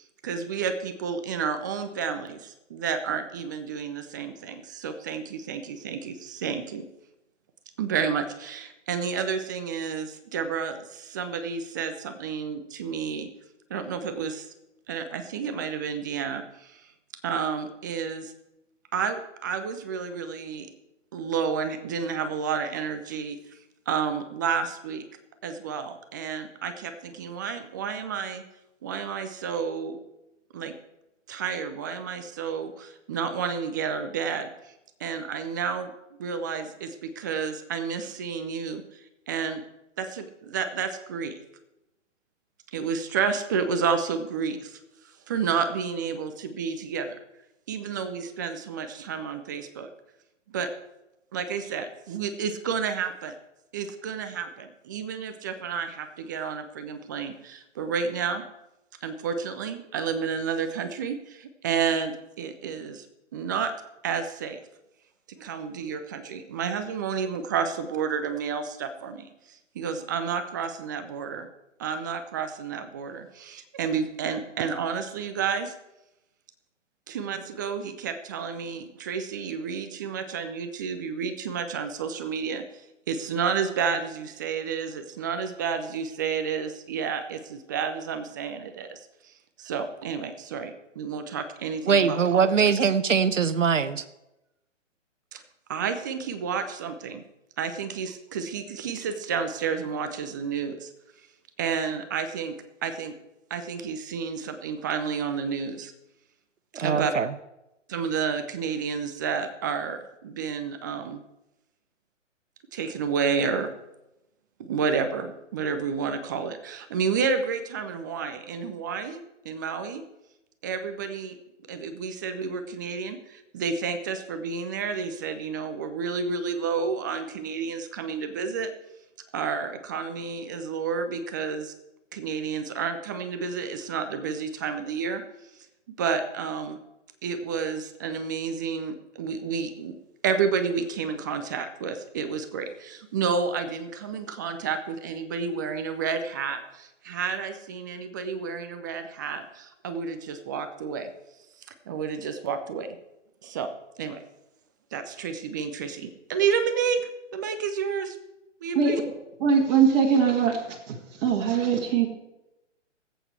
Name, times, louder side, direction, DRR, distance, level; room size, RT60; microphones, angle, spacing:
voice 1, 0.2-6.9 7.8-13.3 13.7-14.5 14.9-16.9 17.2-18.3 18.9-20.7 21.1-23.4 23.9-25.1 25.4-28.4 28.8-30.0 30.5-30.7 31.3-34.7 35.0-35.9 36.2-39.6 40.0-41.3 42.7-44.8 45.3-47.2 47.7-49.9 50.5-50.7 51.3-53.3 53.7-58.4 59.0-63.1 63.3-63.7 64.0-64.6 65.4-71.5 71.8-75.7 77.1-82.6 83.1-92.5 95.3-95.4 95.7-97.2 97.6-100.9 101.6-102.5 102.8-103.2 103.5-105.9 106.7-107.1 107.9-111.2 112.7-113.7 114.6-120.0 120.6-121.4 121.7-128.7 129.3-131.7 132.1-135.2 136.0-136.8 137.2-140.0 140.2-151.1 151.9-152.9 153.4-153.7 154.0-154.2 154.9-158.2 158.6-159.0, right 6 dB, 15° right, 9 dB, 0.4 m, -30 dB
voice 2, 91.8-94.0 106.7-107.3, right 6 dB, 80° right, 14 dB, 1.0 m, -22 dB
voice 3, 159.4-160.6 161.2-162.1, right 6 dB, 35° right, -1 dB, 2.5 m, -21 dB
19.0 x 8.1 x 4.6 m, 0.93 s
figure-of-eight pair, 130°, 38 cm